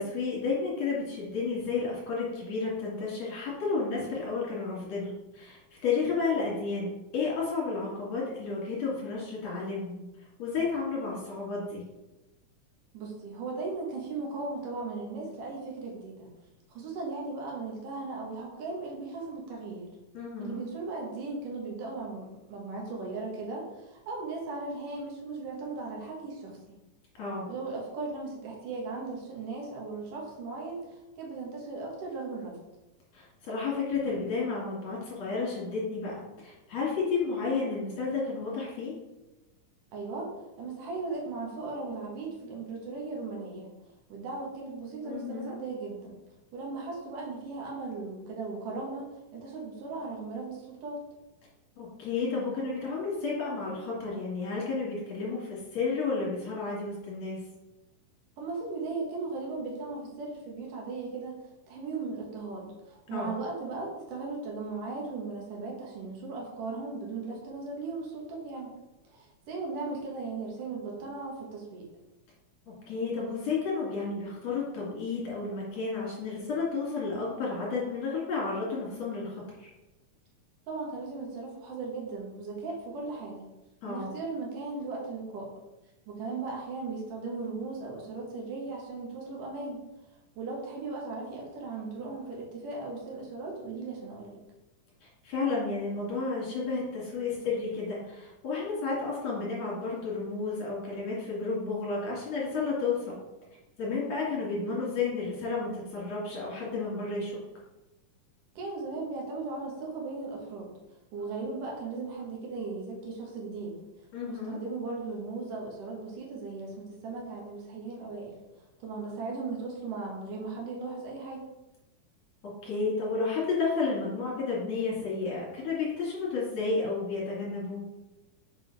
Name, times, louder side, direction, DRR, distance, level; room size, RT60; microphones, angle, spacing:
voice 1, 0.0-10.1 10.4-11.8 20.1-20.6 27.2-27.5 33.1-39.0 45.0-45.6 51.8-57.4 63.1-63.3 72.9-79.7 83.8-84.2 95.0-103.2 103.8-107.4 114.1-114.6 122.6-127.9, left 4 dB, 55° left, -5 dB, 3.6 m, -32 dB
voice 2, 12.9-16.3 16.7-19.9 20.4-26.6 27.5-32.5 39.9-40.3 40.6-43.7 44.1-46.1 46.5-51.0 58.4-61.3 61.7-68.7 69.1-71.8 80.7-83.5 83.9-85.5 86.1-89.8 90.4-94.4 108.6-110.7 111.1-113.8 114.2-118.3 118.8-121.4, right 3 dB, 80° right, -2 dB, 3.2 m, -37 dB
6.7 x 6.6 x 3.5 m, 1.0 s
omnidirectional pair, 3.7 m